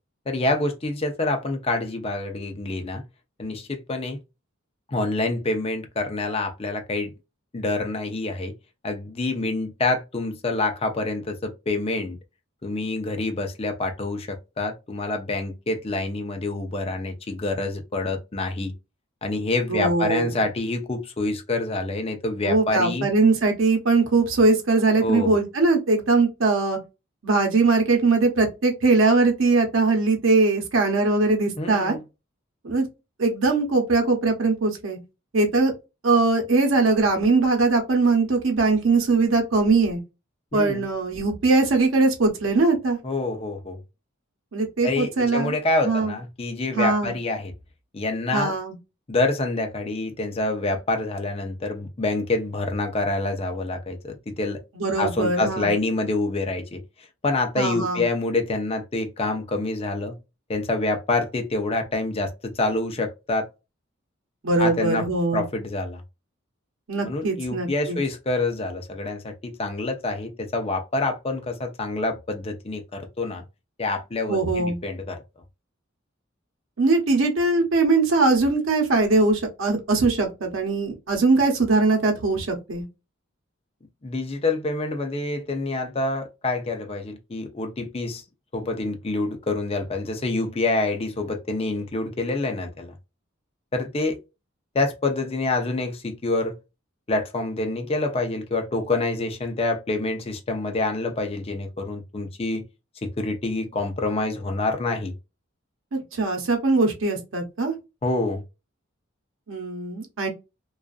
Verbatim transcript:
तर ह्या गोष्टीच्या जर आपण काळजी बाळगली ना, तर निश्चितपणे ऑनलाईन पेमेंट करण्याला आपल्याला काही डर नाही आहे. अगदी मिनिटात तुमचं लाखापर्यंतचं पेमेंट तुम्ही घरी बसल्या पाठवू शकता. तुम्हाला बँकेत लाईनीमध्ये उभं राहण्याची गरज पडत नाही आणि हे हो. व्यापाऱ्यांसाठीही खूप सोयीस्कर झालंय. नाहीतर हो, व्यापारी व्यापाऱ्यांसाठी पण खूप सोयीस्कर झालंय. तुम्ही हो, बोलता ना, ते एकदम अ, भाजी मार्केटमध्ये प्रत्येक ठेल्यावरती आता हल्ली ते स्कॅनर वगैरे दिसतात. हं, अ, एकदम कोपऱ्या-कोपऱ्यापर्यंत पोहोचलंय. हे तर अ, हे झालं ग्रामीण भागात आपण म्हणतो, की बँकिंग सुविधा कमी आहे. पण हं. अ, यू-पी-आय सगळीकडेच पोहोचलंय ना आता. हो, हो, हो. म्हणजे ते आणि पोहोचायला याच्यामुळे काय होतं हां, ना, की जे हां, व्यापारी आहेत, यांना हां. दर संध्याकाळी त्यांचा व्यापार झाल्यानंतर बँकेत भरणा करायला जावं लागायचं. तिथे ल बरोबर. तासोनतास हां. लाईनीमध्ये उभे राहायचे. पण आता हां, हां. यू-पी-आयमुळे त्यांना ते काम कमी झालं. त्यांचा व्यापार ते तेवढा टाईम जास्त चालवू शकतात. हा त्यांना बरोबर. हो. प्रॉफिट झाला. म्हणून नक्कीच, यू-पी-आय नक्कीच. सोयीस्करच झालं सगळ्यांसाठी चांगलंच आहे. त्याचा वापर आपण कसा चांगल्या पद्धतीने करतो ना, ते हो, आपल्यावरती हो. डिपेंड करतं. म्हणजे डिजिटल पेमेंटचा अजून काय फायदे होऊ शक अ, असू शकतात आणि अजून काय सुधारणा त्यात होऊ शकते? डिजिटल पेमेंटमध्ये त्यांनी आता काय केलं पाहिजे, की ओ-टी-पी सोबत इन्क्लूड करून द्यायला पाहिजे. जसं यू-पी-आय आयडी सोबत त्यांनी इन्क्लूड केलेलं आहे ना त्याला. तर ते त्याच पद्धतीने अजून एक सिक्युअर प्लॅटफॉर्म त्यांनी केलं पाहिजे किंवा टोकनायझेशन त्या पेमेंट सिस्टममध्ये आणलं पाहिजे, जेणेकरून तुमची सिक्युरिटी कॉम्प्रोमाईज होणार नाही. अच्छा, अशा पण गोष्टी असतात का? हो. हं.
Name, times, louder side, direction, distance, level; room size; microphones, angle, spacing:
voice 1, 0.3-3.0 3.4-4.2 4.9-7.1 7.5-8.5 8.8-12.2 12.6-18.7 19.2-23.1 25.0-25.4 31.6-32.0 40.5-40.9 43.0-43.8 44.8-47.5 47.9-48.6 49.1-54.6 55.0-56.8 57.2-60.2 60.5-63.5 64.6-65.0 65.3-66.0 67.1-73.4 73.8-75.2 84.0-88.2 88.5-92.9 93.7-94.2 94.7-96.6 97.1-102.6 103.0-105.1 108.0-108.4, left 2 dB, 30° left, 0.5 m, -27 dB
voice 2, 19.7-20.3 22.4-26.8 27.2-31.9 32.6-32.9 33.2-35.0 35.3-35.7 36.0-40.0 40.5-43.0 44.5-45.6 45.8-46.1 46.8-47.1 48.3-48.7 54.7-55.7 57.6-58.0 64.4-65.4 66.9-68.0 74.3-74.8 76.8-82.8 105.9-107.7 109.5-110.3, right 3 dB, 90° right, 0.8 m, -21 dB
2.4 x 2.3 x 2.3 m
head